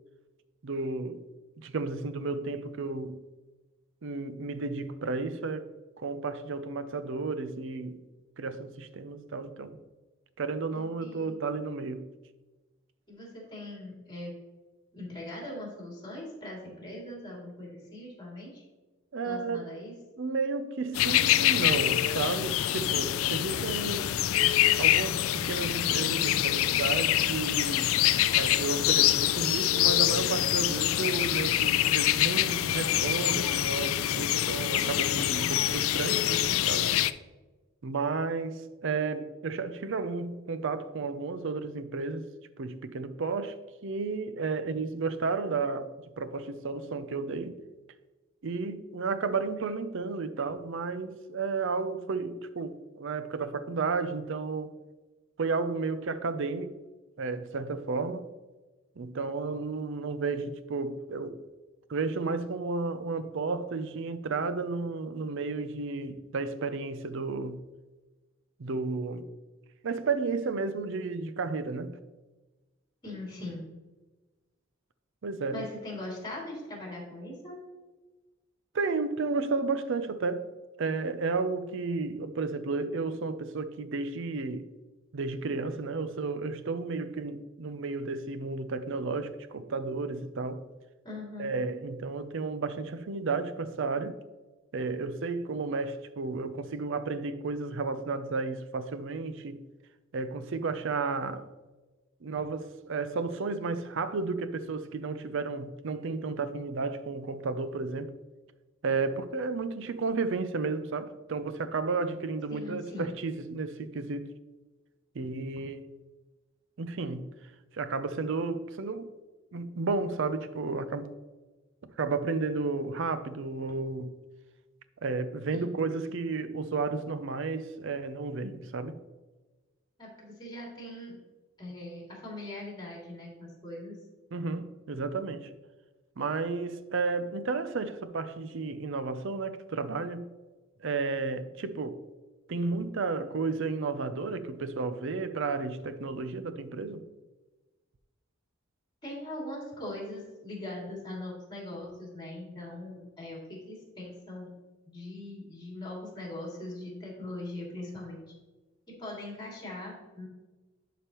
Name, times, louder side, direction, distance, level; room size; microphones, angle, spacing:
voice 1, 0.6-1.2 1.6-3.2 4.0-5.7 6.0-8.0 8.4-9.8 10.4-12.1 19.1-19.7 20.2-24.1 24.8-28.0 28.3-36.9 37.8-42.3 42.6-43.6 43.8-47.6 48.4-54.7 55.4-56.7 57.2-58.3 59.0-61.4 61.9-67.6 68.6-69.3 69.8-72.0 75.2-75.6 78.7-80.5 80.8-84.7 85.1-90.7 91.4-94.2 94.7-99.6 100.1-101.5 102.2-108.1 108.8-114.3 115.1-115.9 116.8-117.3 117.7-119.1 119.5-121.1 122.0-124.1 125.0-129.0 134.3-135.5 136.2-140.3 140.8-142.0 142.5-147.0, right 4 dB, 65° right, 0.5 m, -32 dB
voice 2, 10.7-11.4 13.1-14.3 14.9-18.6 19.2-19.9 73.0-73.6 75.5-77.6 91.0-91.5 112.5-113.1 125.5-125.8 126.1-126.2 130.0-131.2 131.6-134.0 149.0-154.5 154.8-158.2 158.9-160.3, left 1 dB, 20° left, 2.7 m, -41 dB
sound 1, 20.9-37.1, left 13 dB, 85° left, 0.4 m, -25 dB
11.0 x 5.1 x 3.0 m
head